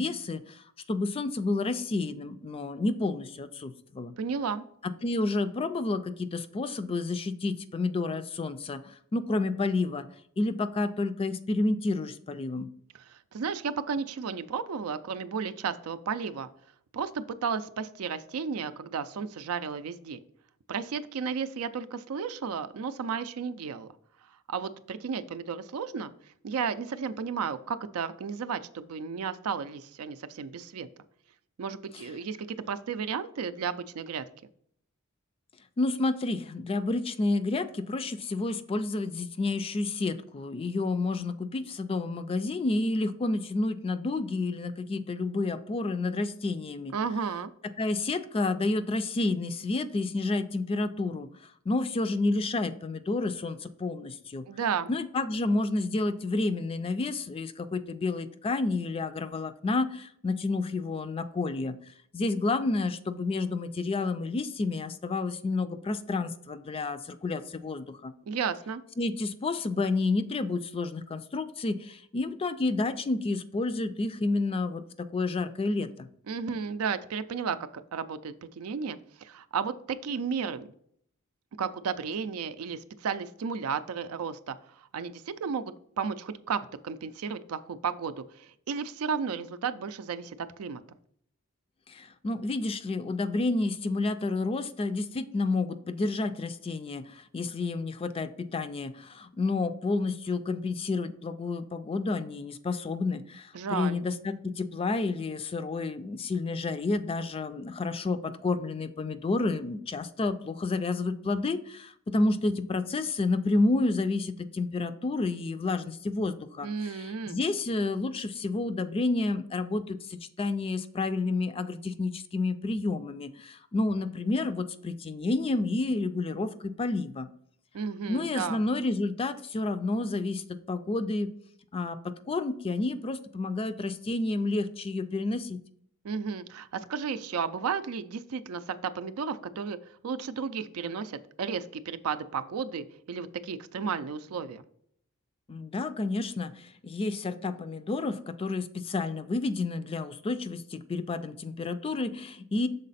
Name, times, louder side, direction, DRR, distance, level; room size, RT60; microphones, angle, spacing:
voice 1, 0.0-4.1 4.8-10.1 10.4-12.7 35.8-46.9 47.8-51.3 51.7-54.4 54.9-61.8 62.1-68.1 69.0-76.1 91.9-127.3 128.1-131.3 131.7-135.6 145.5-152.7, left 3 dB, 25° left, 12 dB, 0.3 m, -30 dB
voice 2, 4.2-4.6 13.1-16.5 16.9-20.2 20.7-23.9 24.5-26.1 26.4-30.9 31.6-34.2 46.9-47.5 54.5-54.9 68.3-68.8 76.3-80.7 81.6-90.8 103.5-104.0 116.6-117.4 127.7-128.6 136.0-139.8 140.0-144.6, right 6 dB, 90° right, 13 dB, 0.4 m, -33 dB
6.6 x 4.1 x 4.0 m, 0.67 s
head